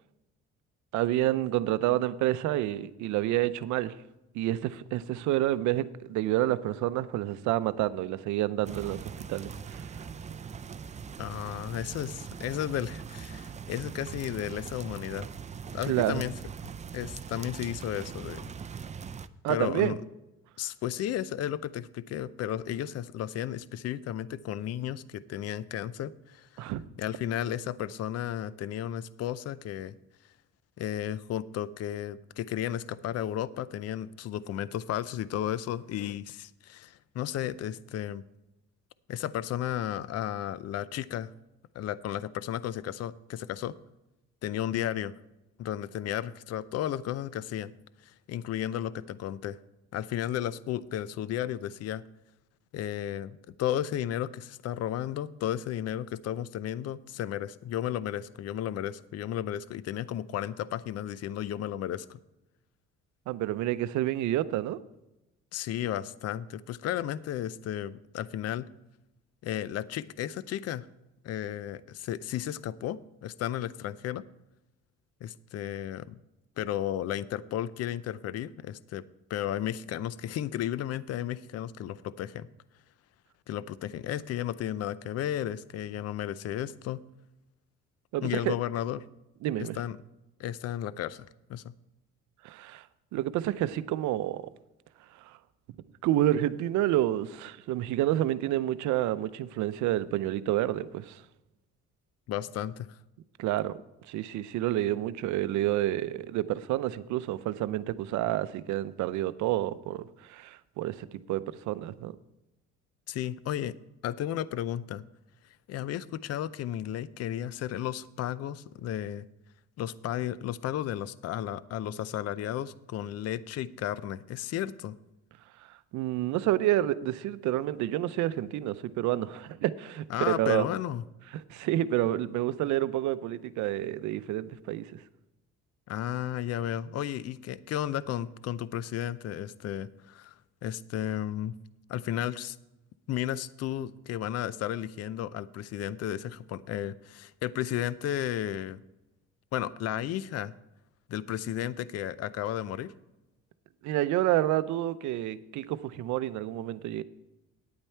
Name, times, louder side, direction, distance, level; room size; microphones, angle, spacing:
voice 1, 0.9-4.0 4.3-10.1 15.9-16.2 19.4-20.0 26.6-26.8 63.3-64.8 88.1-88.5 89.4-89.8 92.4-92.9 93.1-94.5 95.1-95.4 96.0-101.2 103.4-103.7 104.1-112.1 125.6-130.6 131.3-135.0 153.8-157.0, right 14 dB, 80° right, 0.6 m, -29 dB
sound 1, 8.6-19.3, right 6 dB, 25° right, 0.4 m, -41 dB
voice 2, 11.2-15.3 15.7-16.3 16.9-18.5 19.5-20.0 20.6-26.7 27.0-29.9 30.8-38.2 39.1-41.3 41.7-43.8 44.4-45.1 45.6-47.7 48.0-49.6 49.9-52.0 52.7-62.2 65.5-68.7 69.4-70.9 71.2-74.3 75.2-76.2 76.6-79.0 79.3-82.5 83.5-87.0 88.2-89.0 89.7-90.0 90.4-91.7 102.3-103.0 113.1-113.7 114.0-115.0 115.7-119.3 119.8-125.0 130.1-131.0 135.9-141.5 141.9-142.6 143.1-148.8 149.5-150.5 151.1-152.9, left 11 dB, 60° left, 0.5 m, -33 dB
9.7 x 8.9 x 4.4 m
cardioid pair, 95°, 29 cm